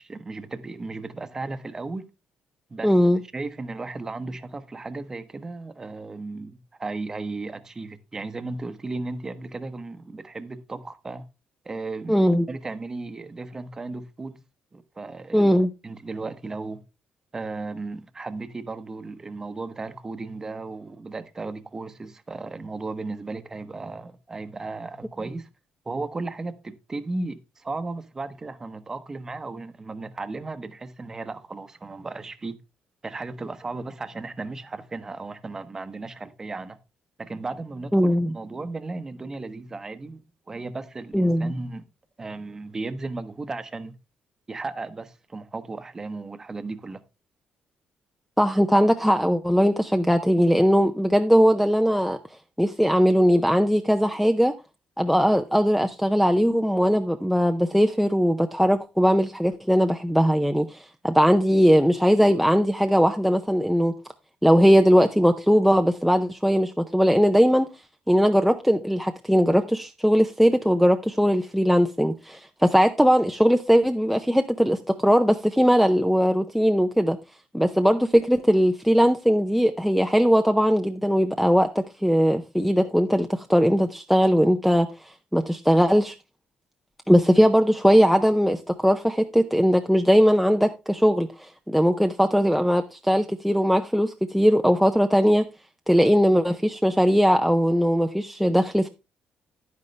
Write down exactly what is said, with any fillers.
مش بتبقى مش بتبقى سهلة في الأول، بس امم شايف إن الواحد اللي عنده شغف لحاجة زي كده آم، هي هي achieve it. يعني زي ما انت قلت لي إن انت قبل كده كان بتحبي الطبخ، ف آم، امم تقدري تعملي different kind of foods. امم فانت دلوقتي لو آم، حبيتي برضو الموضوع بتاع الكودينج ده وبدأتي تاخدي كورسز، فالموضوع بالنسبة لك هيبقى هيبقى كويس. وهو كل حاجة بتبتدي صعبة، بس بعد كده احنا بنتأقلم معاها، أو لما بنتعلمها بنحس إن هي لأ خلاص ما بقاش فيه. هي الحاجة بتبقى صعبة بس عشان احنا مش عارفينها، أو احنا ما, ما عندناش خلفية عنها. لكن بعد ما بندخل في امم الموضوع بنلاقي إن الدنيا لذيذة عادي، وهي بس الإنسان آم، بيبذل مجهود عشان يحقق بس طموحاته وأحلامه والحاجات دي كلها. صح، انت عندك حق والله، انت شجعتني لانه بجد هو ده اللي انا نفسي اعمله، ان يبقى عندي كذا حاجة ابقى اقدر اشتغل عليهم وانا ب- ب- بسافر وبتحرك وبعمل الحاجات اللي انا بحبها يعني. ابقى عندي، مش عايزة يبقى عندي حاجة واحدة مثلا انه لو هي دلوقتي مطلوبة بس بعد شوية مش مطلوبة، لان دايما يعني انا جربت الحاجتين، جربت الشغل الثابت وجربت شغل الفريلانسنج. فساعات طبعا الشغل الثابت بيبقى فيه حتة الاستقرار بس فيه ملل وروتين وكده، بس برضو فكرة الفريلانسنج دي هي حلوة طبعا جدا، ويبقى وقتك في في ايدك وانت اللي تختار امتى تشتغل وامتى ما تشتغلش. بس فيها برضو شوية عدم استقرار في حتة انك مش دايما عندك شغل. ده ممكن فترة تبقى ما بتشتغل كتير ومعاك فلوس كتير، او فترة تانية تلاقي ان ما فيش مشاريع او انه ما فيش دخل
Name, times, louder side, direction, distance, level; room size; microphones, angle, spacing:
voice 1, 0.0-2.1 2.7-2.9 3.3-11.2 11.6-14.4 14.7-15.6 15.8-16.8 17.3-25.5 25.8-32.6 33.0-36.8 37.2-41.9 42.2-44.0 44.5-47.0, right 3 dB, 20° right, 1.0 m, -35 dB
voice 2, 2.8-3.2 12.1-12.5 15.3-15.7 37.9-38.3 41.1-41.5 48.4-52.2 52.6-54.6 55.0-64.0 64.4-67.7 68.1-77.2 77.5-86.1 87.1-95.4 95.9-98.9, equal, ahead, 0.5 m, -20 dB
10.5 x 9.5 x 3.2 m
cardioid pair, 155°, 3 cm